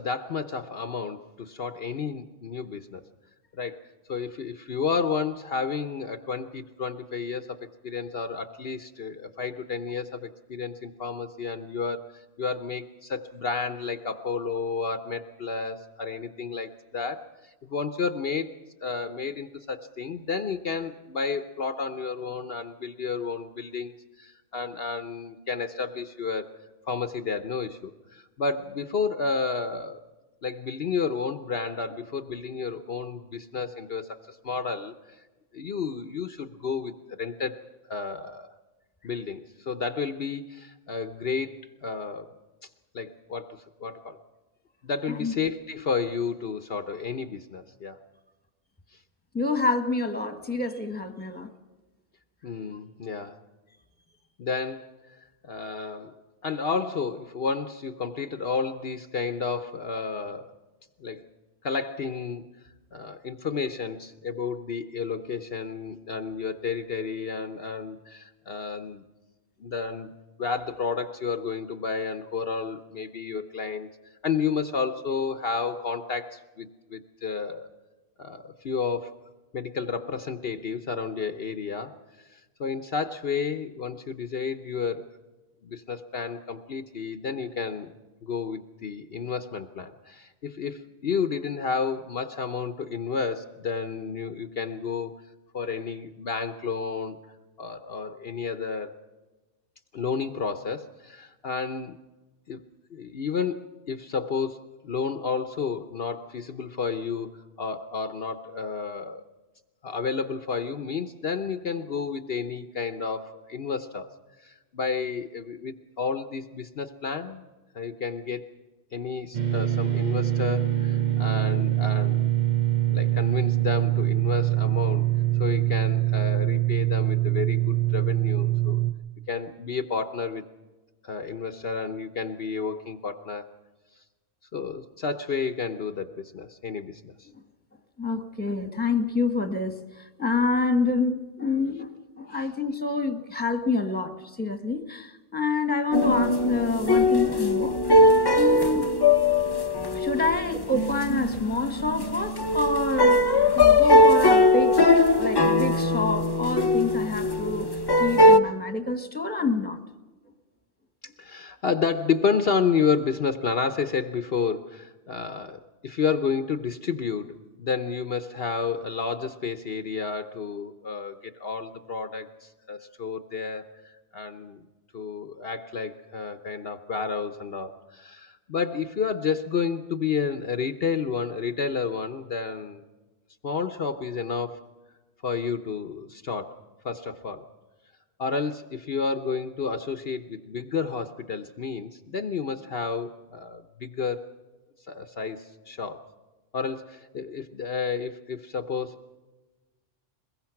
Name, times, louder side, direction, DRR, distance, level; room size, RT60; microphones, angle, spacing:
voice 1, 0.0-3.0 3.5-3.8 4.1-7.6 7.8-12.0 12.4-17.3 17.6-18.5 18.8-26.5 26.9-30.0 30.4-34.9 35.5-37.6 37.9-38.5 39.0-41.6 41.8-42.3 42.9-44.2 44.8-48.0 52.4-53.4 54.4-55.0 55.4-60.5 61.0-61.3 61.6-62.4 62.9-69.0 69.6-73.9 74.2-77.7 78.2-79.2 79.5-81.9 82.3-85.1 85.6-87.9 88.2-95.1 95.5-97.2 97.6-98.9 99.9-102.0 102.5-102.6 102.9-109.3 109.8-114.1 114.4-117.4 117.7-118.5 118.9-122.3 122.9-125.1 125.4-128.8 129.3-130.4 131.0-133.5 134.5-137.3 142.3-142.5 148.5-148.7 161.2-174.6 174.9-182.8 183.4-184.6 185.2-186.5 186.8-187.5 188.2-194.2 194.9-196.0 196.5-199.2, left 5 dB, 55° left, 9 dB, 1.0 m, -31 dB
voice 2, 49.3-51.5 138.0-148.9 149.9-153.2 153.5-154.8 155.1-157.7 158.0-159.8, left 3 dB, 10° left, 8 dB, 1.4 m, -27 dB
sound 1, 119.3-128.9, right 15 dB, 40° right, 1.1 m, -24 dB
sound 2, 145.9-158.4, left 2 dB, 25° left, 0.7 m, -20 dB
22.0 x 22.0 x 5.8 m, 1.2 s
omnidirectional pair, 1.2 m